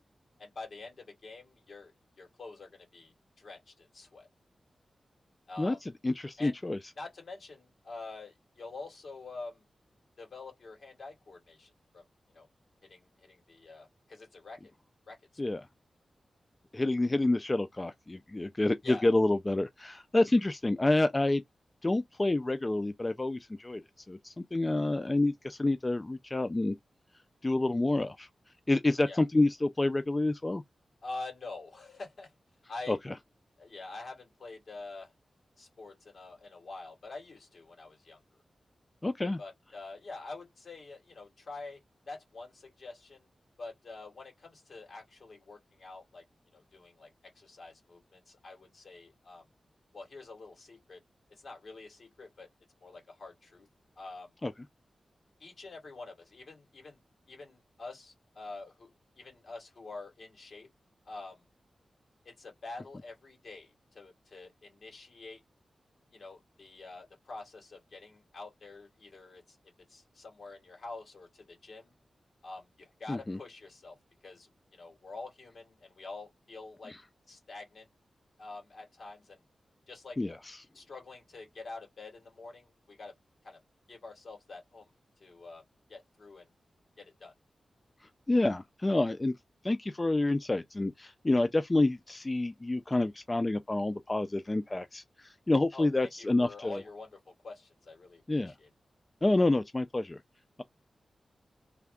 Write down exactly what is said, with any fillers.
and by the end of the game, your your clothes are going to be drenched in sweat. Um, well, that's an interesting choice. Not to mention, uh, you'll also um, develop your hand-eye coordination from you know hitting hitting the because uh, it's a racket racket sport. Yeah. Hitting hitting the shuttlecock, you you get you yeah. get a little better. That's interesting. I I don't play regularly, but I've always enjoyed it. So it's something uh, I need. Guess I need to reach out and do a little more of. Is, is that yeah. something you still play regularly as well? Uh, no. I, okay. Yeah, I haven't played uh, sports in a in a while, but I used to when I was younger. Okay. But uh, yeah, I would say you know try. That's one suggestion. But uh, when it comes to actually working out, like, you know, doing like exercise movements, I would say, um, well, here's a little secret. It's not really a secret, but it's more like a hard truth. Um, okay. Each and every one of us, even even even us uh, who even us who are in shape, um, it's a battle every day to to initiate, you know, the uh, the process of getting out there. Either it's if it's somewhere in your house or to the gym. Um, you've got to mm-hmm. push yourself because, you know, we're all human and we all feel like stagnant um, at times. And just like yes. struggling to get out of bed in the morning, we got to kind of give ourselves that oomph to uh, get through and get it done. Yeah. No, and thank you for your insights. And, you know, I definitely see you kind of expounding upon all the positive impacts. You know, hopefully oh, that's you enough for to. all your wonderful questions. I really appreciate yeah. it. Oh, no, no, it's my pleasure.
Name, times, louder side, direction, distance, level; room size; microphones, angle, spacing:
voice 1, 0.4-4.3 5.5-5.8 6.4-6.6 7.0-9.6 10.2-12.0 12.3-12.5 12.9-14.6 15.1-15.2 15.5-15.6 18.8-19.1 29.0-29.2 31.0-32.3 32.7-33.0 33.6-35.1 35.6-38.2 39.4-41.8 42.1-43.3 43.6-46.2 46.5-49.5 49.9-51.0 51.3-52.5 52.8-53.7 54.0-54.3 55.4-57.0 57.3-60.7 61.0-61.5 62.2-65.4 66.1-69.6 69.9-71.9 72.4-77.0 77.3-77.9 78.4-79.4 79.9-80.2 80.7-83.1 83.4-83.6 83.9-86.5 87.0-87.3 95.7-98.7, left 3 dB, 65° left, 2.3 m, -47 dB
voice 2, 6.0-6.8 15.4-15.6 16.7-21.4 21.8-23.8 24.1-26.8 27.4-28.3 28.7-30.6 32.9-33.0 39.0-39.4 54.4-54.5 73.1-73.4 76.9-77.0 80.2-80.6 88.3-89.3 89.6-96.8 98.3-98.5 99.2-100.2, left 2 dB, 30° left, 0.4 m, -28 dB
3.4 x 2.2 x 3.5 m
cardioid pair, 60°, 0 cm